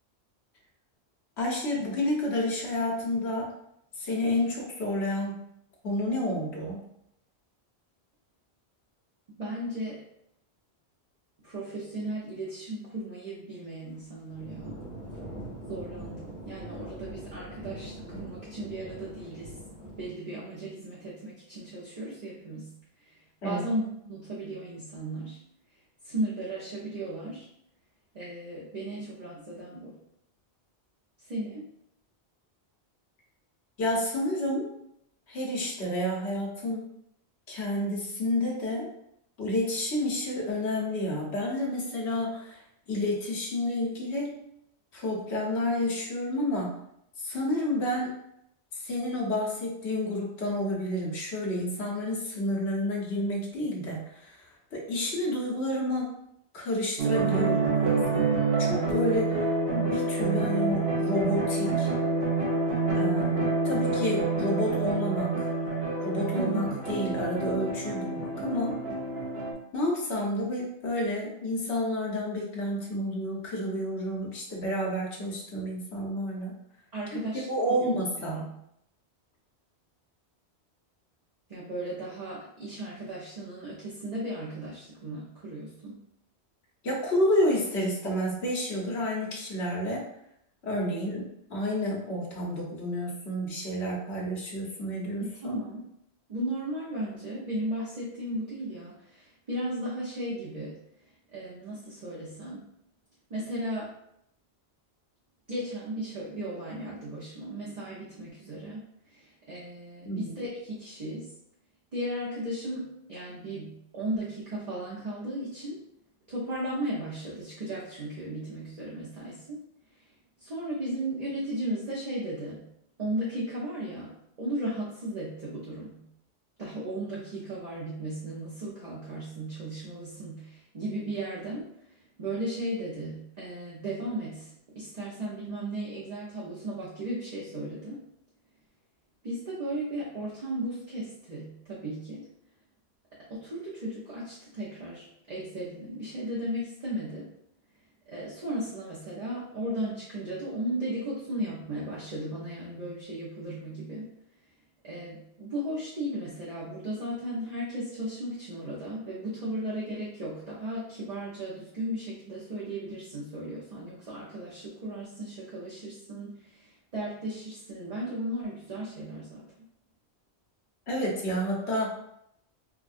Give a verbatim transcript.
Ayşe, bugüne kadar iş hayatında seni en çok zorlayan konu ne oldu? Bence profesyonel iletişim kurmayı bilmeyen insanlar ya. Zorlandım. Yani orada biz arkadaşlık kurmak için bir arada değiliz. Belli bir amaca hizmet etmek için çalışıyoruz ya hepimiz. Evet. Bazen unutabiliyor insanlar. Sınırları aşabiliyorlar. Ee, beni en çok rahatsız eden bu. Seni? Ya sanırım her işte veya hayatın kendisinde de bu iletişim işi önemli ya. Ben de mesela iletişimle ilgili problemler yaşıyorum ama sanırım ben senin o bahsettiğin gruptan olabilirim. Şöyle insanların sınırlarına girmek değil de ve işimi duygularıma karıştırabiliyorum bazen. Çok böyle bir tür yani robotik. Ee, tabii ki robot olmamak, robot Hı hı. olmak değil, arada ölçüyü bulmak ama ne yapsam da bir- böyle insanlardan beklentim oluyor, kırılıyorum işte beraber çalıştığım insanlarla. Keşke bu Arkadaşlık değil mi olmasa. ya? Ya böyle daha iş arkadaşlığının ötesinde bir arkadaşlık mı kuruyorsun? Ya kuruluyor ister istemez. Beş yıldır aynı kişilerle örneğin aynı ortamda bulunuyorsun, bir şeyler paylaşıyorsun, E, ediyorsun. tamam. Bu normal bence. Benim bahsettiğim bu değil ya. Biraz daha şey gibi. E, nasıl söylesem. Mesela geçen bir şöyle bir olay geldi başıma. Mesai bitmek üzere. Hı E, hı. biz de iki kişiyiz. Diğer arkadaşım yani bir on dakika falan kaldığı için toparlanmaya başladı. Çıkacak çünkü bitmek üzere mesaisi. Sonra bizim yöneticimiz de şey dedi. on dakika var ya, onu rahatsız etti bu durum. Daha on dakika var bitmesine nasıl kalkarsın, çalışmalısın gibi bir yerden böyle şey dedi. "Ee, devam et, istersen bilmem ne Excel tablosuna bak" gibi bir şey söyledi. Bizde böyle bir ortam buz kesti tabii ki. E, Oturdu çocuk açtı tekrar Excel'ini. Bir şey de demek istemedi. E, sonrasında mesela oradan çıkınca da onun dedikodusunu yapmaya başladı bana, yani böyle bir şey yapılır mı gibi. E, bu hoş değil mesela. Burada zaten herkes çalışmak için orada ve bu tavırlara gerek yok. Daha kibarca, düzgün bir şekilde söyleyebilirsin söylüyorsan. Yoksa arkadaşlık kurarsın, şakalaşırsın, dertleşirsin. Bence bunlar güzel şeyler zaten. Evet ya, hatta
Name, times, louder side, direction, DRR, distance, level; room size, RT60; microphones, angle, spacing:
voice 1, 1.4-3.5 4.0-5.4 5.8-6.8 23.4-23.7 33.8-34.7 35.3-36.9 37.5-38.9 39.4-42.6 42.9-44.4 44.9-46.7 47.2-48.1 48.7-54.4 54.7-56.1 56.5-58.3 58.6-59.5 59.7-61.9 63.0-65.5 66.0-68.8 69.7-76.6 77.5-78.4 86.8-90.0 90.6-95.6 110.0-110.3 170.9-171.9, left 1 dB, 75° left, -3 dB, 1.3 m, -30 dB
voice 2, 9.4-10.0 11.4-14.8 15.7-19.6 20.0-22.7 23.0-25.4 26.0-27.5 28.1-30.0 31.3-31.7 66.3-66.6 76.9-78.5 81.5-85.9 95.2-95.8 96.3-100.7 101.3-102.6 103.3-103.9 105.5-108.8 109.1-111.3 111.9-115.8 116.3-119.6 120.4-122.6 123.0-124.1 124.4-126.0 126.6-131.7 132.2-138.0 139.2-142.2 143.3-147.3 148.1-154.1 154.8-169.4, right 1 dB, 40° right, -7 dB, 0.9 m, -35 dB
sound 1, 14.3-20.1, right 1 dB, 15° right, 0.9 m, -42 dB
sound 2, 57.0-69.5, right 3 dB, 65° right, 1.1 m, -27 dB
4.9 x 2.4 x 2.5 m, 0.75 s
omnidirectional pair, 1.1 m